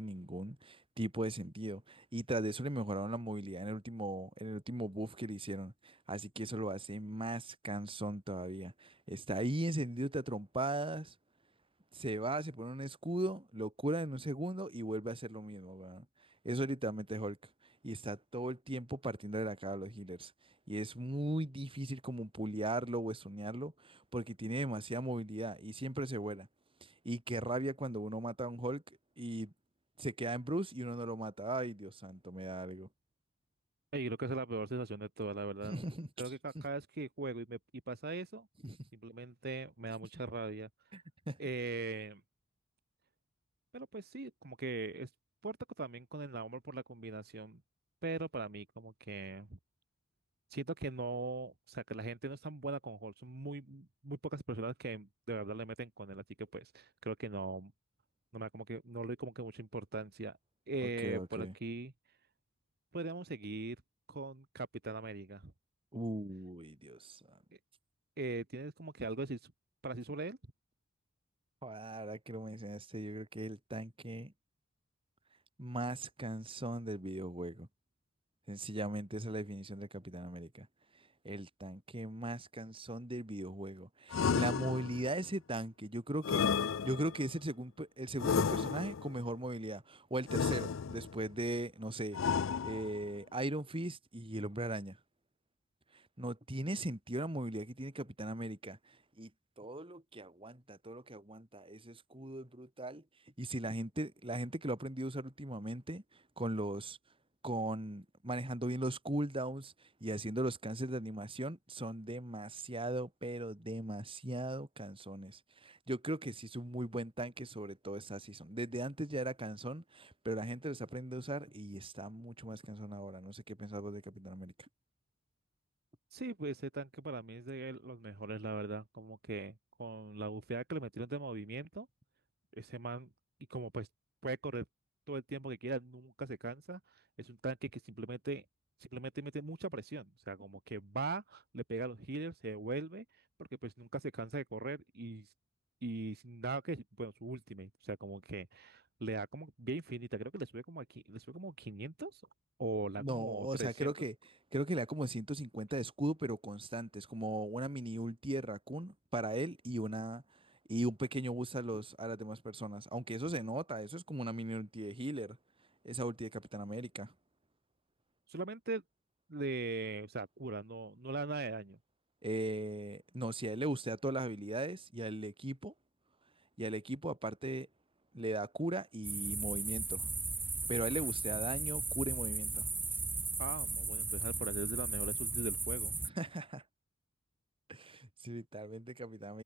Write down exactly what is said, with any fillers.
ningún tipo de sentido. Y tras de eso le mejoraron la movilidad en el último, en el último buff que le hicieron. Así que eso lo hace más cansón todavía. Está ahí encendido a trompadas, se va, se pone un escudo, lo cura en un segundo y vuelve a hacer lo mismo, weón. Eso es literalmente Hulk. Y está todo el tiempo partiendo de la cara a los healers. Y es muy difícil como pulearlo o estunearlo porque tiene demasiada movilidad y siempre se vuela. Y qué rabia cuando uno mata a un Hulk y se queda en Bruce y uno no lo mata. Ay, Dios santo, me da algo. Y creo que esa es la peor sensación de todas, la verdad. Creo que ca- cada vez que juego y, me, y pasa eso, simplemente me da mucha rabia. Eh, pero pues sí, como que es fuerte co- también con el amor por la combinación. Pero para mí como que siento que no, o sea, que la gente no es tan buena con Hulk. Son muy, muy pocas personas que de verdad le meten con él. Así que pues creo que no, no me da como que, no le doy como que mucha importancia. Ok, Eh, ok. por aquí podríamos seguir con Capitán América. Uy, Dios santo. Eh, ¿tienes como que algo decir so- para decir sobre él? Ahora que lo mencionaste, yo creo que es el tanque más cansón del videojuego. Sencillamente esa es la definición del Capitán América. El tanque más cansón del videojuego. La movilidad de ese tanque, yo creo que, yo creo que es el segundo, el segundo personaje con mejor movilidad. O el tercero, después de, no sé, eh, Iron Fist y el Hombre Araña. No tiene sentido la movilidad que tiene Capitán América. Y todo lo que aguanta, todo lo que aguanta, ese escudo es brutal. Y si la gente, la gente que lo ha aprendido a usar últimamente, con los, con manejando bien los cooldowns y haciendo los cancels de animación, son demasiado, pero demasiado cansones. Yo creo que sí es un muy buen tanque, sobre todo esta season. Desde antes ya era cansón, pero la gente lo está aprendiendo a usar y está mucho más cansón ahora. No sé qué pensás vos de Capitán América. Sí, pues ese tanque para mí es de los mejores, la verdad. Como que con la bufeada que le metieron de movimiento, ese man, y como pues puede correr todo el tiempo que quiera, nunca se cansa. Es un tanque que simplemente, simplemente mete mucha presión. O sea, como que va, le pega a los healers, se devuelve, porque pues nunca se cansa de correr y, y sin nada que, bueno, su ultimate. O sea, como que le da como bien infinita. Creo que le sube como aquí, le sube como quinientos o la No, como o sea, creo trescientos. que, creo que le da como ciento cincuenta de escudo, pero constantes, como una mini ulti de Raccoon para él y una y un pequeño boost a los, a las demás personas. Aunque eso se nota, eso es como una mini ulti de healer, esa ulti de Capitán América. Solamente le, o sea, cura, no, no le da nada de daño. Eh, no, si a él le gustea todas las habilidades y al equipo, y al equipo aparte le da cura y movimiento. Pero a él le gustea daño, cura y movimiento. Ah, mo- bueno, entonces al parecer es de las mejores ultis del juego. Sí, literalmente Capitán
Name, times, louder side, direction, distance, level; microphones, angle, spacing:
voice 1, 0.0-11.1 11.9-16.1 16.4-17.4 17.8-20.3 20.7-26.5 26.8-28.8 29.2-29.5 30.0-32.9 35.6-36.1 36.5-36.6 38.6-38.8 40.9-41.4 60.8-61.5 65.9-67.2 71.6-74.3 75.6-77.7 78.5-80.7 81.2-86.5 86.8-92.2 92.6-95.0 95.9-99.3 99.6-103.0 103.4-107.0 107.4-109.7 110.0-124.5 153.0-154.1 154.5-160.2 160.7-165.4 165.8-167.1 172.2-175.7 176.6-177.7 178.1-180.1 180.7-182.7 186.0-186.6 187.7-189.4, right 1 dB, 25° right, 3.0 m, -38 dB
voice 2, 33.9-35.8 36.2-37.6 37.9-38.5 38.9-40.7 41.4-42.2 43.7-45.1 45.4-47.6 48.0-49.6 50.5-57.7 58.3-60.4 60.7-61.9 62.9-63.8 64.1-65.5 68.2-69.5 69.8-70.4 126.1-129.5 129.8-131.9 132.6-133.1 133.5-133.9 134.2-134.6 135.1-138.4 138.8-143.2 143.6-145.3 145.8-152.2 152.6-153.9 168.3-168.8 169.3-171.8 183.4-185.9, right 3 dB, 50° right, 1.4 m, -40 dB
sound 1, 84.1-85.2 86.2-87.3 88.2-89.2 90.3-91.2 92.1-93.1, left 6 dB, 70° left, 0.5 m, -33 dB
night ambient, 179.0-186.1, right 3 dB, 10° right, 3.4 m, -36 dB
head